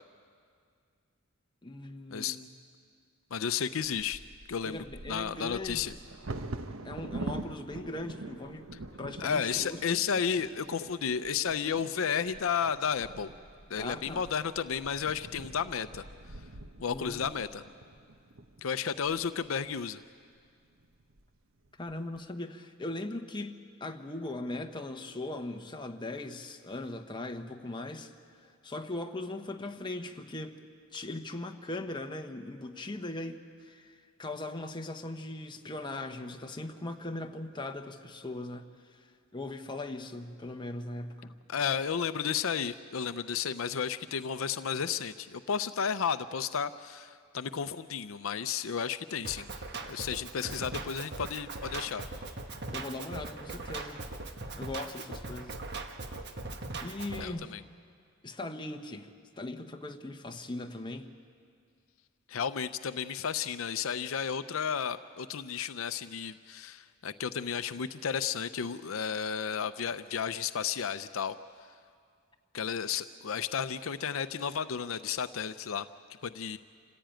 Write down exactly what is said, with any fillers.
Mas, mas eu sei que existe, que eu Ele é, lembro be- ele, na, da ele notícia. é, é um, é um óculos bem grande que envolve É, praticamente esse, tudo. esse aí, eu confundi. Esse aí é o V R da, da Apple. Ele é Ah, bem tá. moderno também, mas eu acho que tem um da Meta. O óculos da Hum, Meta. Que eu acho que até o Zuckerberg usa. caramba, eu não sabia. Eu lembro que a Google, a Meta, lançou há uns, sei lá, dez anos atrás, um pouco mais. Só que o óculos não foi pra frente, porque ti- ele tinha uma câmera, né, embutida e aí causava uma sensação de espionagem. Você tá sempre com uma câmera apontada para as pessoas, né? Eu ouvi falar isso, pelo menos na época. É, eu lembro desse aí. Eu lembro desse aí, mas eu acho que teve uma versão mais recente. Eu posso estar errado, eu posso estar tá me confundindo, mas eu acho que tem sim. Se a gente pesquisar depois a gente pode, pode achar. Eu vou dar uma olhada, com certeza. Eu gosto dessas coisas. É, eu também. E Starlink. Starlink é outra coisa que me fascina também. Realmente também me fascina. Isso aí já é outra, outro nicho, né, assim, de, é, que eu também acho muito interessante, eu, é, a via- viagens espaciais e tal. Que ela- a Starlink é uma internet inovadora, né, de satélite lá, que pode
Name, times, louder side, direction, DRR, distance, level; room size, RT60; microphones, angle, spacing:
voice 1, 1.6-2.5 4.6-6.0 6.8-8.7 9.0-10.0 13.8-14.2 16.9-17.4 21.8-28.1 28.6-30.6 30.9-38.7 38.9-41.4 52.7-54.0 54.6-55.6 56.8-57.5 58.2-59.1 59.4-61.1, left 2 dB, 25° left, 4 dB, 1.1 m, -39 dB
voice 2, 3.3-4.2 4.5-5.9 9.2-13.3 13.7-16.0 16.8-17.6 18.6-20.0 41.5-49.5 49.9-52.0 57.2-57.6 62.3-71.3 72.5-75.8 76.2-76.6, left 7 dB, 80° left, 12 dB, 0.6 m, -33 dB
Bird vocalization bird call bird song / Wind / Thunder, 3.8-19.7 20.4-20.5 20.8-21.2 21.7-22.2, right 2 dB, 85° right, 1.0 m, -45 dB
Drum kit, 49.2-57.2, right 3 dB, 55° right, 1.4 m, -40 dB
27.5 x 15.5 x 9.0 m, 2.2 s
head